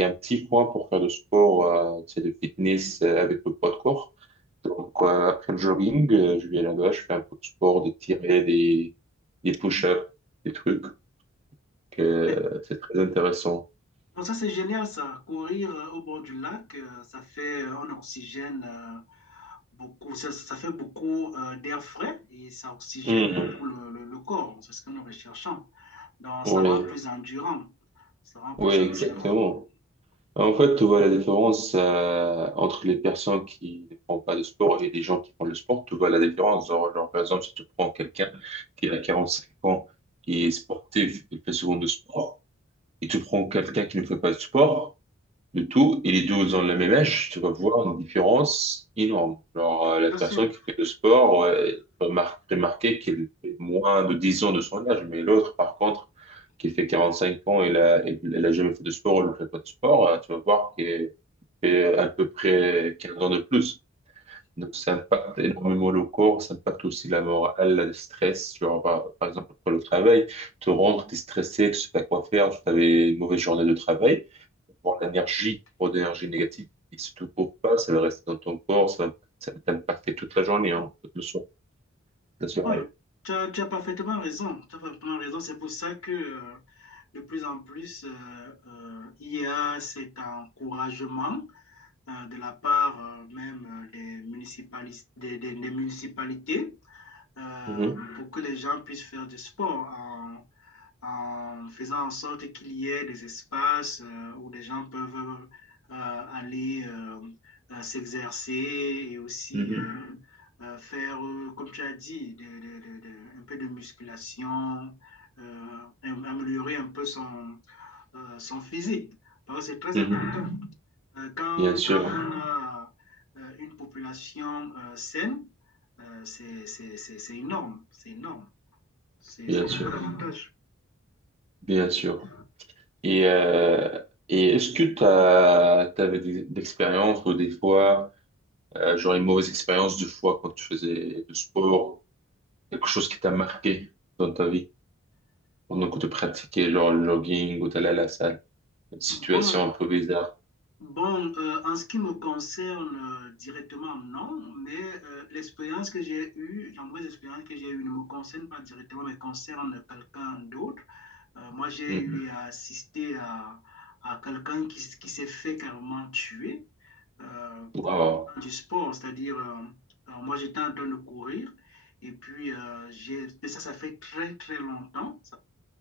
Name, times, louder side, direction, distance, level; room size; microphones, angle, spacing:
voice 1, 0.0-2.3 2.6-3.4 3.6-4.0 4.6-7.2 7.6-8.9 9.4-10.0 10.4-10.9 12.0-12.6 12.9-13.6 23.1-23.5 26.4-26.9 28.6-29.7 30.4-37.5 37.8-39.8 40.3-41.2 41.5-42.3 43.0-44.9 45.5-50.5 50.8-59.5 59.8-61.1 61.6-63.7 64.3-74.2 74.8-76.5 77.0-79.1 79.7-80.9 81.2-81.4 82.4-82.8 97.7-98.0 109.5-109.8 119.9-120.3 121.6-122.2 129.5-129.9 131.7-132.2 133.0-134.0 134.3-138.1 138.7-142.0 142.8-143.9 144.2-144.6 145.7-148.4 149.0-150.3 161.9-162.0 167.8-168.3, right 2 dB, 30° right, 0.7 m, -24 dB
voice 2, 14.1-28.1 28.3-29.4 50.1-50.6 82.6-82.9 83.2-107.4 107.7-120.7 121.1-122.9 123.3-125.5 126.0-128.5 129.2-130.5 132.2-132.4 149.1-149.6 150.8-167.7 168.3-169.8 170.1-175.4, left 3 dB, 75° left, 1.6 m, -34 dB
5.7 x 2.4 x 2.3 m
head